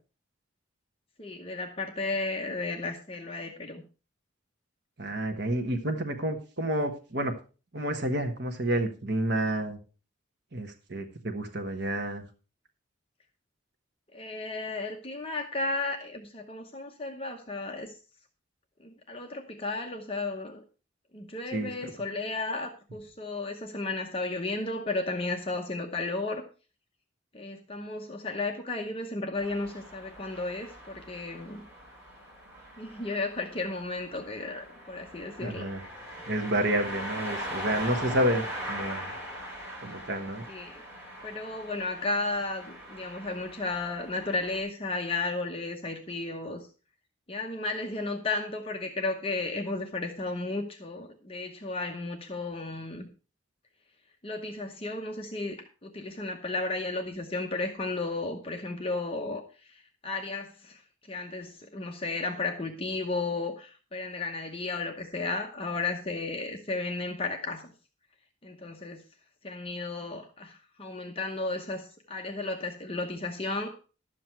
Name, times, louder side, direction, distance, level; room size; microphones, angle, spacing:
voice 1, 1.2-3.8 14.1-18.0 18.8-20.6 21.1-26.4 27.3-31.6 32.8-35.7 40.5-40.8 41.2-46.7 47.3-53.1 54.2-55.6 55.8-60.8 61.1-67.7 68.4-69.0 69.4-73.8, left 3 dB, 30° left, 0.9 m, -34 dB
voice 2, 5.0-7.3 7.7-9.8 10.5-12.2 21.5-21.9 35.4-35.8 36.3-39.1 39.8-40.4, right 1 dB, 55° right, 1.3 m, -30 dB
sound 1, 29.4-44.6, equal, 10° right, 3.7 m, -41 dB
12.0 x 7.6 x 4.5 m
head